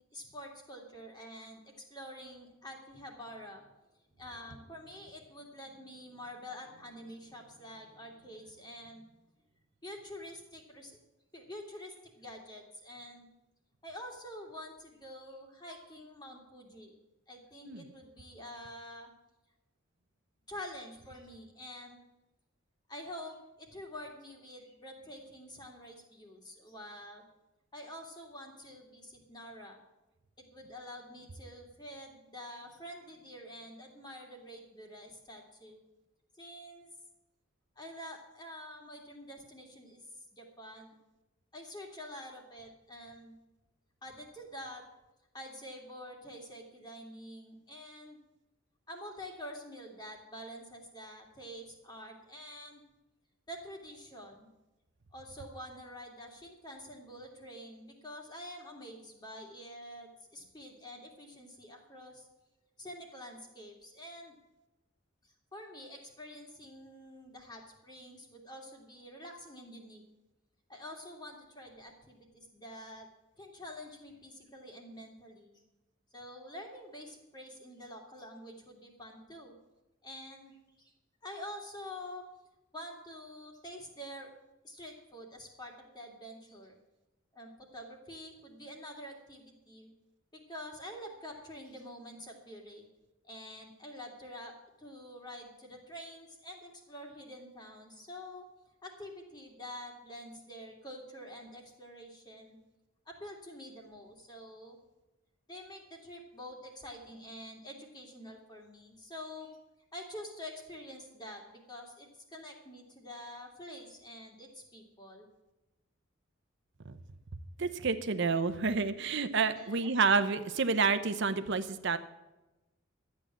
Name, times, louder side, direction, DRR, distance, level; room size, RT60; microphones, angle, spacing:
voice 1, 0.1-3.6 4.2-9.1 9.8-11.0 11.3-13.3 13.8-16.9 17.3-19.1 20.5-22.0 22.9-27.2 27.7-29.8 30.4-35.8 36.4-36.9 37.8-40.0 40.3-40.9 41.5-43.3 44.0-44.8 45.3-48.2 48.9-52.8 53.5-54.5 55.1-62.3 62.8-64.4 65.2-70.0 70.7-73.1 73.4-75.5 76.1-79.5 80.0-80.9 81.2-82.2 82.7-84.3 84.6-86.8 87.3-89.9 90.3-92.8 93.2-98.5 98.8-102.6 103.1-104.8 105.5-109.6 109.9-115.3 119.5-119.9, left 1 dB, 20° left, 1 dB, 2.4 m, -47 dB
voice 2, 117.6-122.0, right 4 dB, 60° right, 10 dB, 0.8 m, -29 dB
12.5 x 8.5 x 7.3 m, 1.0 s
head